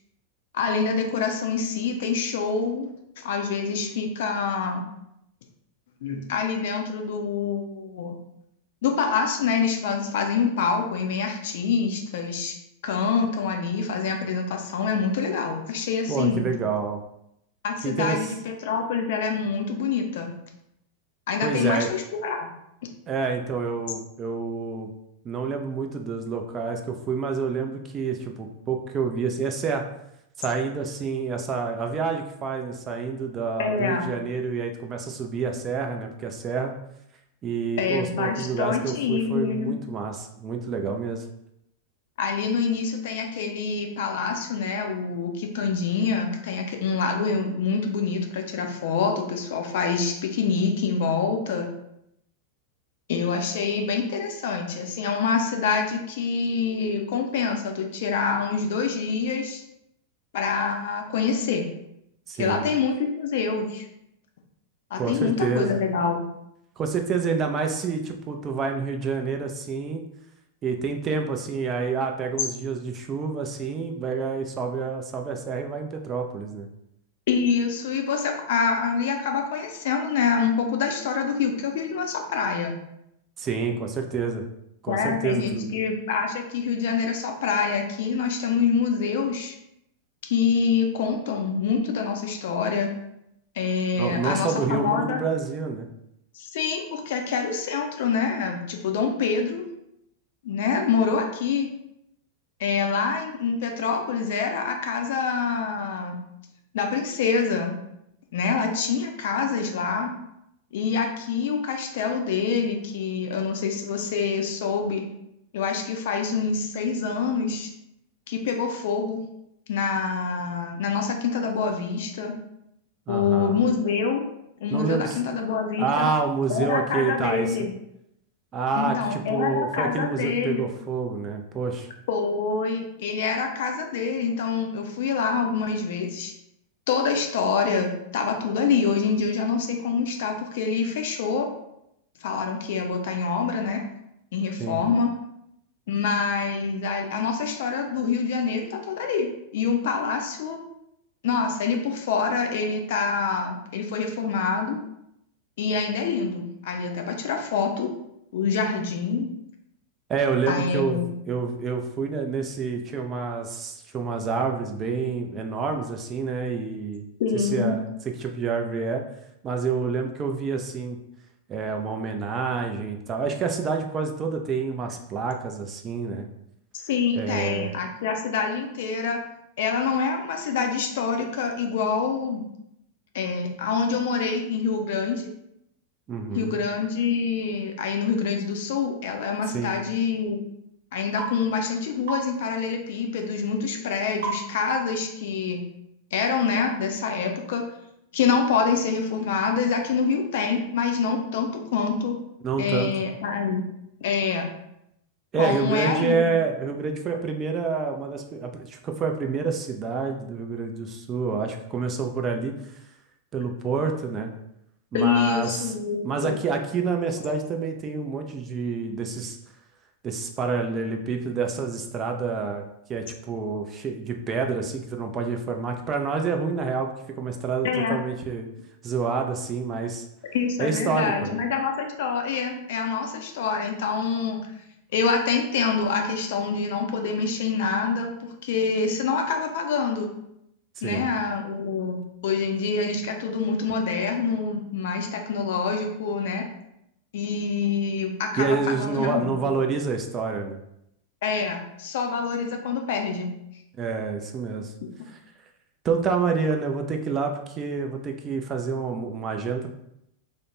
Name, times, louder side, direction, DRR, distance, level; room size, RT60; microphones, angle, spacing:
voice 1, 0.5-2.9 3.2-4.8 6.0-8.1 8.8-12.5 12.8-16.5 17.6-20.3 21.3-22.5 33.6-34.1 37.8-39.7 42.2-51.7 53.1-59.6 60.3-61.7 62.4-63.8 64.9-66.2 77.3-82.7 84.9-89.5 90.2-92.9 93.5-95.2 96.4-99.6 100.4-101.7 102.6-106.2 106.7-107.7 108.3-110.1 110.7-115.0 115.5-117.7 118.3-119.2 119.7-122.3 123.1-124.3 124.6-126.1 126.5-127.7 128.7-130.6 132.1-136.3 136.9-141.5 142.2-143.8 144.3-145.1 145.9-150.6 151.2-154.8 155.6-157.9 158.3-159.3 160.5-161.1 167.2-167.8 176.8-179.2 179.6-182.4 183.1-185.3 186.3-190.4 190.9-195.6 196.1-197.6 198.1-202.2 202.6-203.6 204.0-204.5 205.4-206.3 214.9-216.4 227.6-228.0 230.3-234.5 234.9-238.1 238.4-240.1 240.8-246.4 247.1-249.5 251.2-253.3, left 5 dB, 55° left, 4 dB, 0.4 m, -26 dB
voice 2, 16.1-17.0 17.8-18.3 21.4-21.9 23.1-24.9 25.2-29.8 30.4-36.7 37.4-41.2 62.3-62.6 65.0-65.7 66.8-70.0 70.6-76.7 83.4-84.4 84.8-85.8 94.0-95.9 123.1-123.6 124.7-125.3 125.8-127.6 128.5-131.9 144.6-144.8 160.1-167.0 167.3-167.9 168.2-169.0 169.4-171.0 171.5-176.3 177.2-177.7 186.1-186.6 189.5-189.7 202.4-202.9 205.3-212.6 213.3-214.3 214.9-215.7 216.0-219.4 220.0-222.6 222.9-226.9 227.2-228.5 228.8-230.0 230.6-231.4 240.8-241.1 248.4-250.6 253.8-254.7 255.8-259.7, right 5 dB, 25° right, 4 dB, 0.3 m, -28 dB
sound 1, 191.2-191.4 192.1-192.3 194.2-194.4 194.7-195.0, right 5 dB, 60° right, 0.7 m, -30 dB
2.4 x 2.1 x 2.9 m, 0.79 s
figure-of-eight pair, 90°, 0 cm